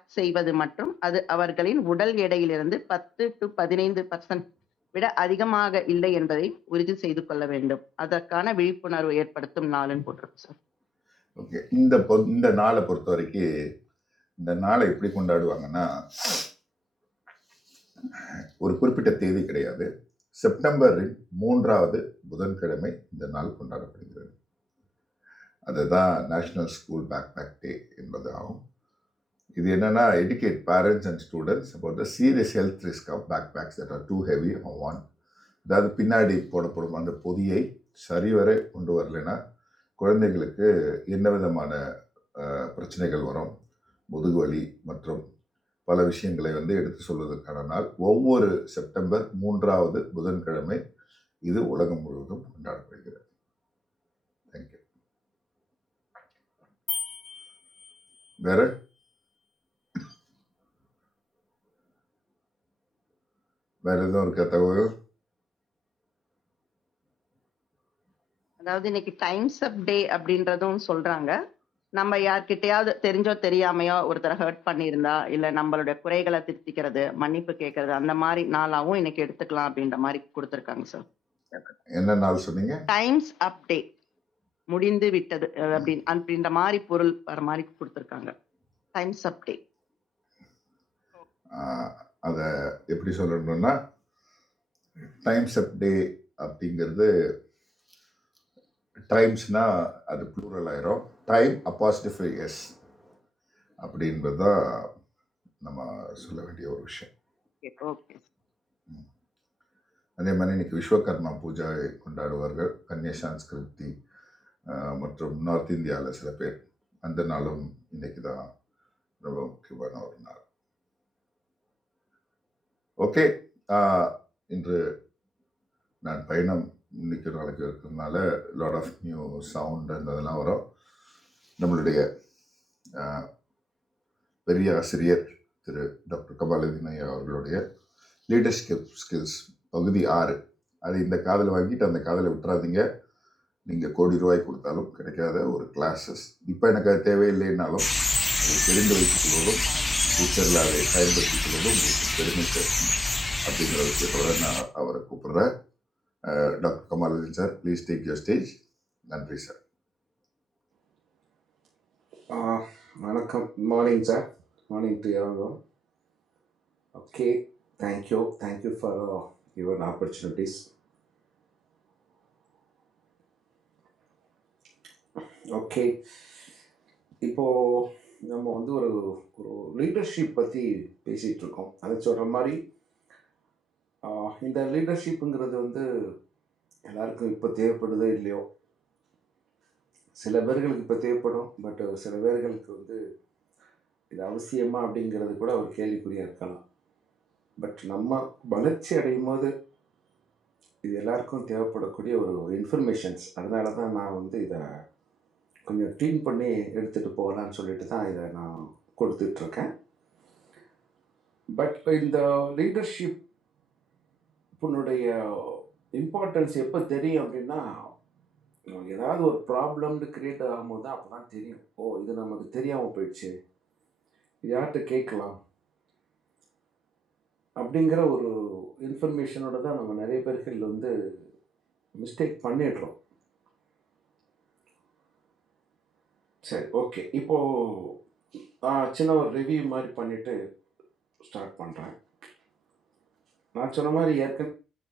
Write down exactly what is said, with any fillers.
செய்வது மற்றும் அது அவர்களின் உடல் எடையிலிருந்து பத்து டு பதினைந்து பர்சன்ட் விட அதிகமாக இல்லை என்பதை உறுதி செய்து கொள்ள வேண்டும். அதற்கான விழிப்புணர்வு ஏற்படுத்தும் நாளுன்னு போட்டிருக்கோம் சார். ஓகே, இந்த இந்த நாளை பொறுத்த வரைக்கும் இந்த நாளை எப்படி கொண்டாடுவாங்கன்னா, ஒரு குறிப்பிட்ட தேதி கிடையாது. செப்டம்பரின் மூன்றாவது புதன்கிழமை இந்த நாள் கொண்டாடப்படுகிறது. அதுதான் நேஷனல் ஸ்கூல் பேக் பேக் டே என்பது ஆகும். இது என்னன்னா, educate parents and students about the serious health risk of backpacks that are too heavy or one. அதாவது பின்னாடி போடப்படும் அந்த பொதியை சரிவரை கொண்டு வரலைன்னா குழந்தைகளுக்கு என்ன விதமான பிரச்சனைகள் வரும், முதுகுவலி மற்றும் பல விஷயங்களை வந்து எடுத்து சொல்வதற்கான நாள். ஒவ்வொரு செப்டம்பர் மூன்றாவது புதன்கிழமை இது உலகம் முழுவதும் கொண்டாடப்படுகிறது. தேங்க்யூ. வேற வேற எதுவும் இருக்க தகவல்? அதாவது இன்னைக்கு டைம்ஸ் அப் டே அப்படின்றதும் சொல்றாங்க. நம்ம யார்கிட்டயாவது தெரிஞ்சோ தெரியாமையோ ஒருத்தரை ஹர்ட் பண்ணியிருந்தா இல்ல நம்மளுடைய குறைகளை திருத்திக்கிறது, மன்னிப்பு கேட்கறது, அந்த மாதிரி நாளாவும் இன்னைக்கு எடுத்துக்கலாம் அப்படின்ற மாதிரி கொடுத்துருக்காங்க சார். என்ன நாள் சொன்னீங்க? டைம்ஸ் அப் டே, முடிந்து விட்டது அப்படின்னு அப்படின்ற மாதிரி பொருள் வர மாதிரி கொடுத்துருக்காங்க. டைம்ஸ் அப் டே அதை எப்படி சொல்லணும்னா, டைம்ஸ் அப் டே அப்படிங்கிறது டைம்ஸ்னா அது ப்ளூரல் ஆயிரும். டைம் அப்பாசிட்டிஃபை எஸ் அப்படின்றது தான் நம்ம சொல்ல வேண்டிய ஒரு விஷயம். அதே மாதிரி இன்னைக்கு விஸ்வகர்மா பூஜை கொண்டாடுவார்கள் கன்னியா சான்ஸ்கிருதி மற்றும் நார்த் இந்தியாவில் சில பேர். அந்த நாளும் இன்னைக்கு தான் ரொம்ப முக்கியமான ஒரு நாள். ஓகே, இன்று நான் பயணம் இன்னைக்கு நாளைக்கு இருக்கிறதுனால லாட் ஆஃப் நியூ சவுண்ட் அந்த அதெல்லாம் வரும். நம்மளுடைய பெரிய ஆசிரியர் திரு டாக்டர் கபாலுதீன் ஐயா அவர்களுடைய லீடர்ஷிப் ஸ்கில்ஸ் பகுதி ஆறு, அது இந்த காதில் வாங்கிட்டு அந்த காதில் விட்டுறாதீங்க. நீங்கள் கோடி ரூபாய் கொடுத்தாலும் கிடைக்காத ஒரு கிளாஸஸ். இப்போ எனக்கு அது தேவையில்லைன்னாலும் அதை தெரிந்து வைத்துக் கொள்வதும் ஃபியூச்சரில் அதை பயன்படுத்திக் கொள்வதும் உங்களுக்கு பெருமை சேர்க்கும் அப்படிங்கிற விஷயத்தோட நான் அவரை கூப்பிடுறேன். Doctor Kamaluddin sir, please take your stage. நன்றி சார். வணக்கம், morning sir. Morning to everyone. Okay, thank you thank you for your opportunities. Okay, இப்போது நம்ம வந்து ஒரு ஒரு லீடர்ஷிப் பற்றி பேசிகிட்டு இருக்கோம். அதை சொல்கிற மாதிரி இந்த லீடர்ஷிப்புங்கிறது வந்து எல்லாருக்கும் இப்போ தேவைப்படுதோ இல்லையோ, சில பேர்களுக்கு இப்போ தேவைப்படும், பட் சில பேர்களுக்கு வந்து இது அவசியமா அப்படிங்கிறது கூட ஒரு கேள்விக்குறியாக இருக்கலாம். பட் நம்ம வளர்ச்சி அடையும் போது இது எல்லாருக்கும் தேவைப்படக்கூடிய ஒரு இன்ஃபர்மேஷன்ஸ். அதனால தான் நான் வந்து இதை கொஞ்சம் க்ளீன் பண்ணி எடுத்துகிட்டு போகலான்னு சொல்லிட்டு தான் இதை நான் கொடுத்துட்ருக்கேன். பட் இந்த லீடர்ஷிப்புனுடைய இம்பார்ட்டன்ஸ் எப்போ தெரியும் அப்படின்னா, ஏதாவது ஒரு ப்ராப்ளம்னு க்ரியேட் ஆகும்போது தான் அப்போ தான் தெரியும், ஓ இது நமக்கு தெரியாமல் போயிடுச்சு, இது யார்கிட்ட கேட்கலாம் அப்படிங்கிற ஒரு இன்ஃபர்மேஷனோட தான் நம்ம நிறைய பேர்கள் வந்து மிஸ்டேக் பண்ணிடுறோம். சரி, ஓகே, இப்போது சின்ன ஒரு ரிவ்யூ மாதிரி பண்ணிவிட்டு ஸ்டார்ட் பண்ணுறேன். நான் சொன்ன மாதிரி ஏற்கனவே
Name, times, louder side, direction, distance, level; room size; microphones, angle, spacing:
voice 1, 0.0-4.4 4.9-10.5 68.6-71.5 71.9-81.0 81.5-81.6 82.9-83.8 84.7-88.3 88.9-89.6 91.1-91.2 107.8-108.0, left 11 dB, 80° left, 0.3 m, -26 dB
voice 2, 11.4-13.7 14.4-16.5 18.1-19.9 20.4-23.9 24.1-24.2 25.7-28.6 29.6-35.0 35.7-37.7 38.0-39.4 40.0-41.9 42.3-43.5 44.1-45.2 45.9-50.8 51.4-53.0 54.5-54.6 58.4-58.8 59.9-60.1 63.8-64.9 81.9-82.9 91.5-91.9 92.2-93.8 95.0-96.1 96.4-97.3 99.1-102.7 103.8-104.9 105.6-107.0 108.9-109.0 110.2-113.9 114.7-116.5 117.0-118.5 119.2-120.3 123.0-123.4 123.7-124.1 124.5-124.9 126.0-126.7 126.9-130.6 131.6-132.1 132.9-133.3 134.5-135.2 135.7-137.6 138.3-139.4 139.7-140.4 140.8-142.9 143.7-147.9 148.4-149.7 150.2-152.9 153.4-155.5 156.2-158.5 159.1-159.5, equal, ahead, 1.9 m, -26 dB
sound 1, 56.9-58.4, left 4 dB, 45° left, 1.8 m, -36 dB
sound 2, 147.8-154.6, left 2 dB, 25° left, 0.6 m, -25 dB
voice 3, 162.3-164.2 164.7-165.6 167.1-167.4 167.8-169.2 169.6-170.6 175.1-176.6 177.2-177.9 178.2-182.6 184.0-186.1 186.8-188.4 190.1-193.1 194.1-196.6 197.6-199.5 200.8-204.8 205.7-208.7 209.0-209.7 211.5-213.1 214.6-215.6 215.9-217.9 218.7-223.4 224.4-225.4 227.6-231.2 231.9-232.9 236.4-237.9 238.3-240.5 241.3-241.9 243.5-244.5, right 6 dB, 75° right, 1.3 m, -28 dB
7.2 x 7.0 x 2.8 m
supercardioid pair, 70°, 0 cm